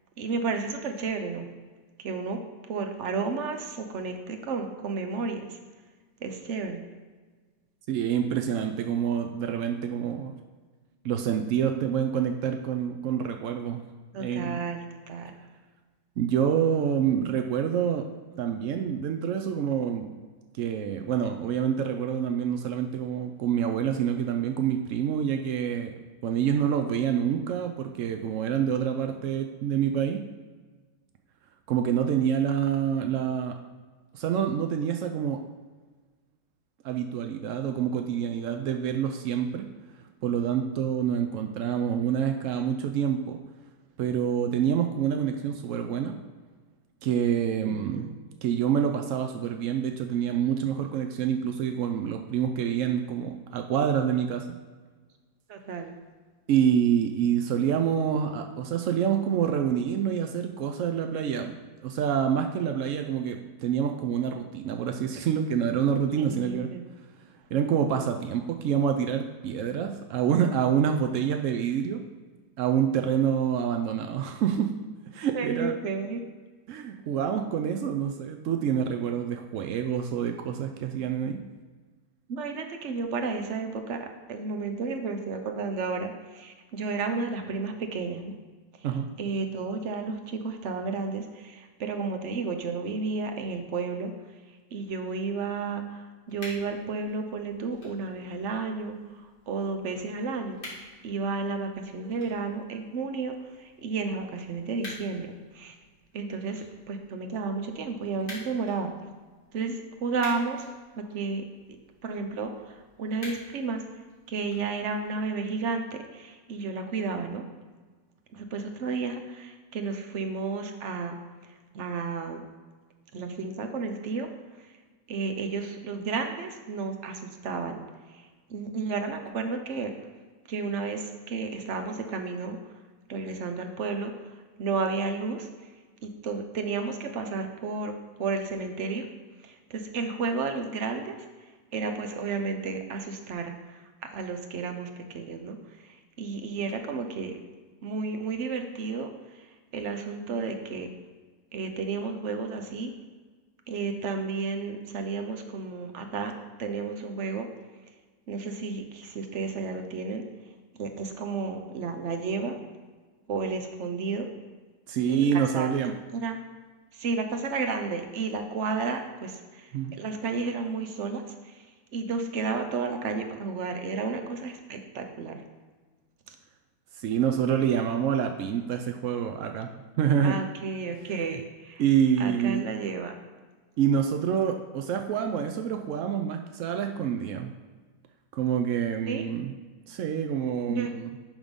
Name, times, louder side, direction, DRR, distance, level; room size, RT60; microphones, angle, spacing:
voice 1, 0.2-1.5 2.0-2.4 2.7-5.6 6.2-6.8 14.1-15.3 47.7-48.2 55.5-56.0 66.2-66.8 75.3-76.3 77.1-77.5 82.3-88.3 89.2-94.1 94.7-105.7 106.1-108.9 109.5-110.7 110.9-111.5 112.0-113.8 114.3-117.4 118.3-121.2 121.7-122.4 123.1-124.3 124.6-124.7 125.1-127.8 128.1-129.9 130.5-132.6 133.1-135.7 136.0-139.1 139.4-141.3 141.7-147.4 147.8-150.9 151.5-152.9 153.7-156.3 156.6-157.5 158.3-160.2 160.7-162.6 163.3-164.3 165.1-166.4 166.9-171.7 171.9-175.4 176.3-176.4 180.2-181.8 182.2-183.2 189.1-189.3 190.7-190.9, right 4 dB, 55° right, 5 dB, 0.9 m, -32 dB
voice 2, 7.9-10.3 11.0-13.8 14.2-14.6 16.2-18.0 18.4-20.1 20.6-25.9 26.2-30.2 31.7-33.5 34.1-35.4 36.8-39.7 40.2-43.4 44.0-46.1 47.0-48.1 48.4-54.5 56.5-61.5 61.8-66.7 67.5-72.0 72.6-74.7 75.1-75.7 76.7-81.4 88.8-89.1 164.9-165.9 169.7-169.9 177.0-179.7 180.0-180.4 181.8-182.7 183.8-187.5 188.3-189.5 189.9-191.1, right 8 dB, 80° right, 4 dB, 0.7 m, -27 dB
sound 1, 96.3-115.2, left 2 dB, 30° left, 2.3 m, -50 dB
11.0 x 3.7 x 5.2 m, 1.4 s
omnidirectional pair, 2.0 m